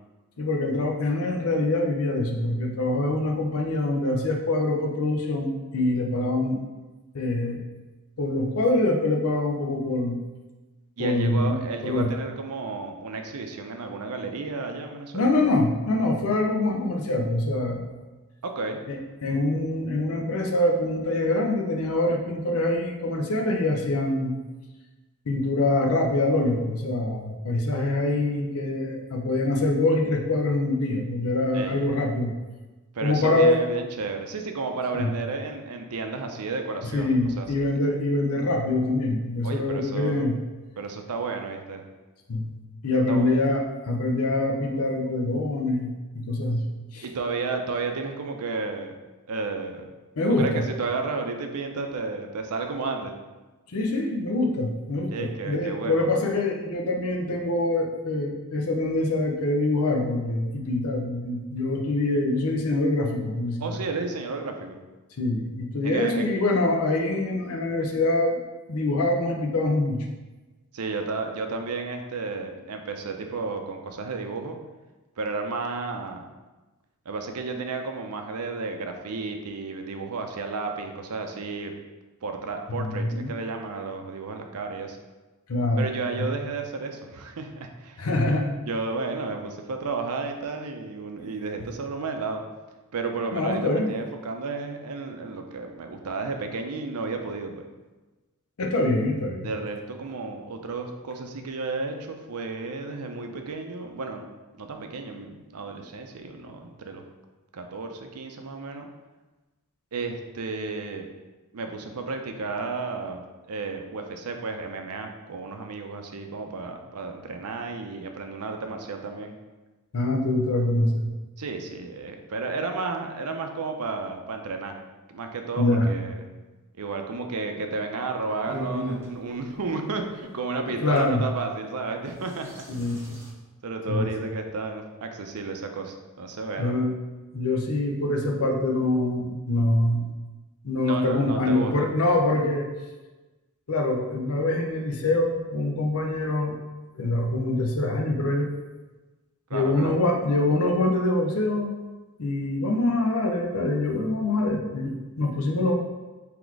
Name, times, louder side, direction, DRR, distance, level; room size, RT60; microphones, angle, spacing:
voice 1, 0.4-6.6 7.1-7.6 8.2-10.2 11.0-11.5 11.8-12.1 15.1-17.8 18.9-24.4 25.3-32.3 33.0-33.6 34.9-35.1 36.9-40.4 42.3-42.6 42.8-46.6 46.9-47.0 50.2-50.6 53.7-63.8 65.2-68.4 68.7-70.1 82.7-83.3 85.5-85.9 86.2-86.3 88.0-88.5 93.3-93.9 98.6-99.5 119.9-121.1 125.6-125.9 130.8-131.2 132.7-133.3 133.9-134.1 136.6-136.9 137.3-140.1 140.6-142.7 143.7-146.6 146.9-148.5 149.5-151.7 152.2-155.8, left 2 dB, 70° left, 2 dB, 0.6 m, -24 dB
voice 2, 11.0-15.2 18.4-18.8 31.5-31.8 32.9-37.7 39.4-40.2 40.8-41.8 43.1-43.4 47.0-48.9 49.3-49.8 50.3-53.1 55.1-56.1 63.6-64.8 65.8-66.3 70.7-74.6 75.2-76.2 77.1-81.7 82.2-85.0 85.8-88.0 88.5-92.4 92.9-97.6 99.4-104.2 104.6-107.0 107.5-108.9 109.9-111.1 111.5-119.3 121.4-124.7 125.1-126.2 126.7-132.6 133.6-136.7 140.8-141.9 149.5-149.9, right 3 dB, 85° right, 4 dB, 0.6 m, -32 dB
sound 1, 128.5-129.1 131.0-131.1 132.0-133.3, right 1 dB, 10° right, 0.8 m, -35 dB
4.0 x 2.9 x 4.6 m, 1.2 s
head